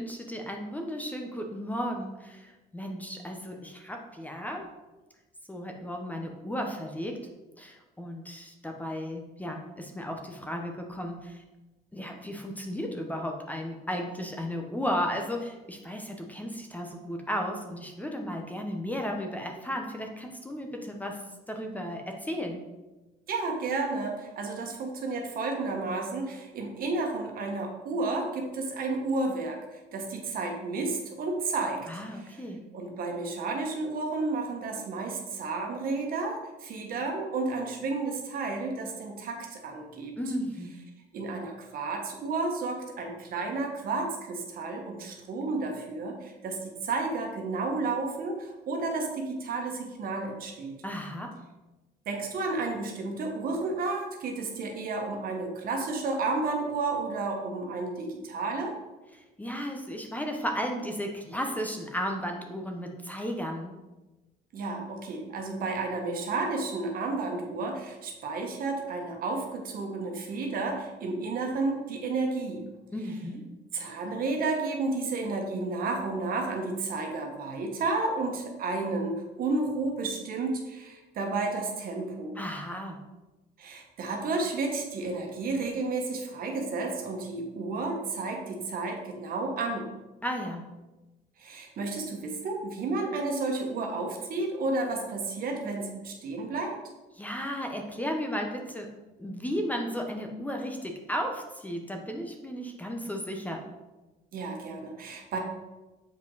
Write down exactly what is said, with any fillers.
Ich wünsche dir einen wunderschönen guten Morgen. Mensch, also ich habe ja so heute Morgen meine Uhr verlegt und dabei ja, ist mir auch die Frage gekommen, ja, wie funktioniert überhaupt ein, eigentlich eine Uhr? Also ich weiß ja, du kennst dich da so gut aus und ich würde mal gerne mehr darüber erfahren. Vielleicht kannst du mir bitte was darüber erzählen. Ja, gerne. Also das funktioniert folgendermaßen. Im Inneren einer Uhr gibt es ein Uhrwerk, das die Zeit misst und zeigt. Ah, okay. Und bei mechanischen Uhren machen das meist Zahnräder, Federn und ein schwingendes Teil, das den Takt angibt. Mhm. In einer Quarzuhr sorgt ein kleiner Quarzkristall und Strom dafür, dass die Zeiger genau laufen oder das digitale Signal entsteht. Aha. Denkst du an eine bestimmte Uhrenart? Geht es dir eher um eine klassische Armbanduhr oder um eine digitale? Ja, also ich meine vor allem diese klassischen Armbanduhren mit Zeigern. Ja, okay. Also bei einer mechanischen Armbanduhr speichert eine aufgezogene Feder im Inneren die Energie. Mhm. Zahnräder geben diese Energie nach und nach an die Zeiger weiter und einen Unruh bestimmt dabei das Tempo. Aha. Dadurch wird die Energie regelmäßig freigesetzt und die Uhr zeigt die Zeit genau an. Ah ja. Möchtest du wissen, wie man eine solche Uhr aufzieht oder was passiert, wenn sie stehen bleibt? Ja, erklär mir mal bitte, wie man so eine Uhr richtig aufzieht. Da bin ich mir nicht ganz so sicher. Ja, gerne. Bei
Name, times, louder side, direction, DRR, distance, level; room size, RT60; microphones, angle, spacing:
voice 1, 0.0-4.7 5.5-7.3 7.6-11.4 11.9-22.6 31.9-32.6 40.2-40.8 50.8-51.4 59.1-63.8 72.9-73.5 82.3-83.0 90.2-90.7 97.1-98.9 99.2-103.7, equal, 10° left, 2 dB, 0.8 m, -34 dB
voice 2, 23.3-31.8 32.7-40.1 41.1-50.7 52.0-58.7 64.5-72.6 73.7-82.4 83.6-89.9 91.4-96.7 104.3-105.4, right 3 dB, 60° right, 2 dB, 1.5 m, -32 dB
7.1 x 5.0 x 4.0 m, 1.1 s
cardioid pair, 110°, 17 cm